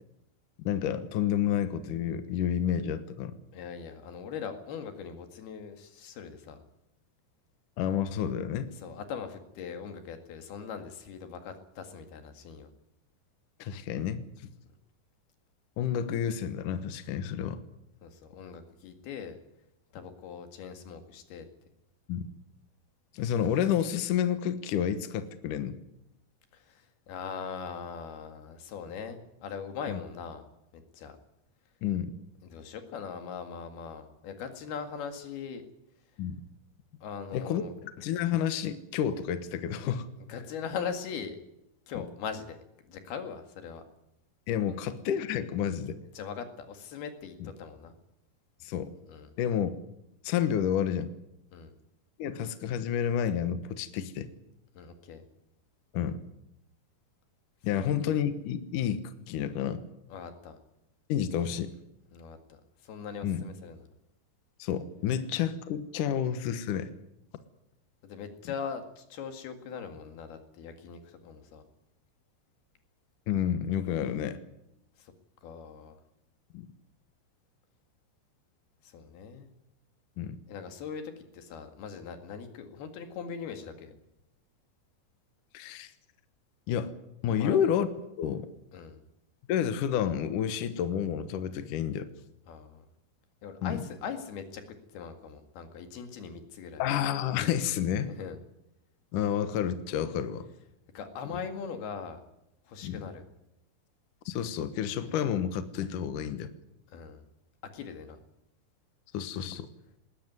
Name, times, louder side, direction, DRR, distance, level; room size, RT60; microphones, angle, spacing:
voice 1, 0.6-3.4 7.8-8.7 13.6-14.2 15.8-17.6 22.1-22.3 23.1-25.8 29.9-30.0 31.8-32.1 36.2-36.4 37.3-40.1 44.5-46.0 47.4-47.5 48.6-48.9 49.4-49.7 50.2-51.1 52.2-54.3 55.9-56.2 57.6-59.0 59.3-59.8 61.1-61.7 63.2-63.4 64.6-66.9 73.3-74.4 76.5-76.7 80.2-80.4 85.5-85.9 86.7-86.9 87.2-87.9 88.2-88.5 89.5-92.1 93.6-93.8 96.8-98.1 99.1-100.5 101.3-101.4 102.8-103.0 104.3-106.5 109.1-109.7, left 9 dB, 65° left, 10 dB, 2.5 m, -30 dB
voice 2, 3.5-6.6 8.8-12.7 18.0-19.4 19.9-21.5 26.5-30.4 30.7-31.2 32.4-35.6 37.0-37.7 40.3-41.4 41.9-42.6 42.9-43.8 46.2-47.9 49.1-49.3 51.5-51.7 54.8-55.2 57.7-57.9 60.1-60.6 62.1-63.8 68.0-71.6 75.0-75.1 75.4-76.0 78.8-79.5 80.5-84.0 87.3-87.6 88.7-89.0 92.5-92.9 93.4-94.6 94.9-96.8 98.1-98.4 101.0-102.2 102.7-103.2 106.9-107.2 107.7-108.2, left 6 dB, 85° left, 7 dB, 4.0 m, -40 dB
20.0 x 17.5 x 9.5 m, 0.85 s
omnidirectional pair, 4.3 m